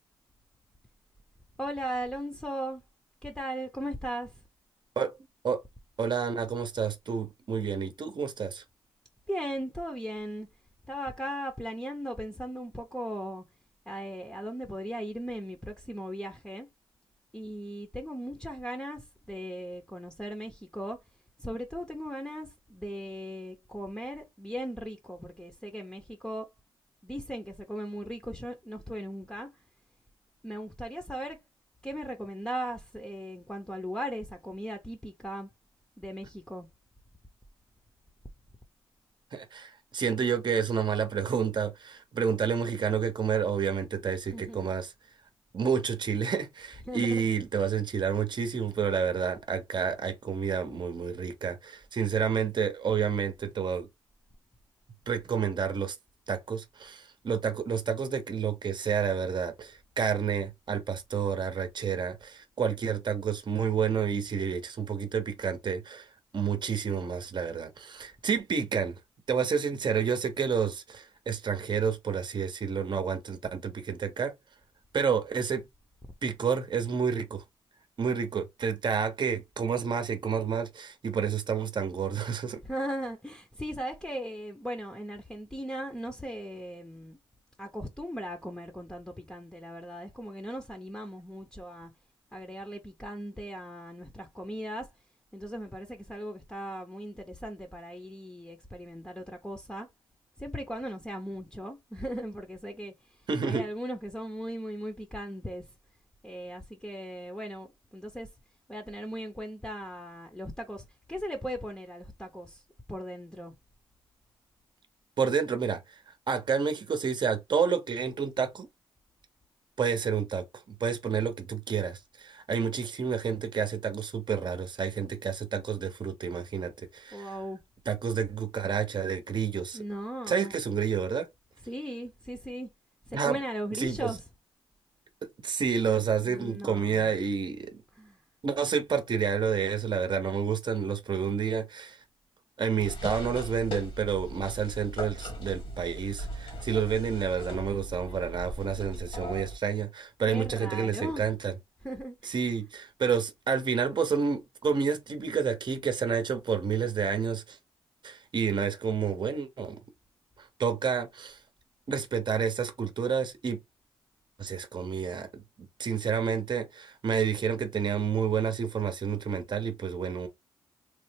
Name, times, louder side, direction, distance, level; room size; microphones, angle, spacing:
voice 1, 1.6-2.8 3.2-4.4 9.3-10.5 10.9-13.4 13.9-16.7 17.3-21.0 21.4-26.5 27.0-29.6 30.4-31.4 31.8-35.5 36.0-36.7 44.3-44.7 46.9-47.3 82.6-87.2 87.6-91.9 92.3-94.9 95.3-99.9 100.4-105.7 106.2-108.3 108.7-112.6 112.9-113.5 127.1-127.6 129.7-130.5 131.7-132.7 133.1-134.2 136.3-137.1 137.9-138.2 150.3-151.3 151.8-152.4, equal, 5° left, 0.7 m, -38 dB
voice 2, 6.0-8.6 39.3-44.9 45.5-53.9 55.1-56.0 56.3-66.1 66.3-69.0 69.3-74.3 74.9-75.6 76.2-77.4 78.0-82.6 103.3-103.7 115.2-118.7 119.8-127.3 127.9-129.8 130.3-131.3 133.1-133.4 133.8-134.1 135.4-137.7 138.4-142.0 142.6-151.5 152.2-157.6 158.0-159.8 160.4-161.4 161.9-163.6 164.4-170.3, right 6 dB, 50° right, 0.8 m, -29 dB
sound 1, 142.8-149.6, equal, 70° left, 1.3 m, -39 dB
3.2 x 2.0 x 3.3 m
cardioid pair, 60°, 10 cm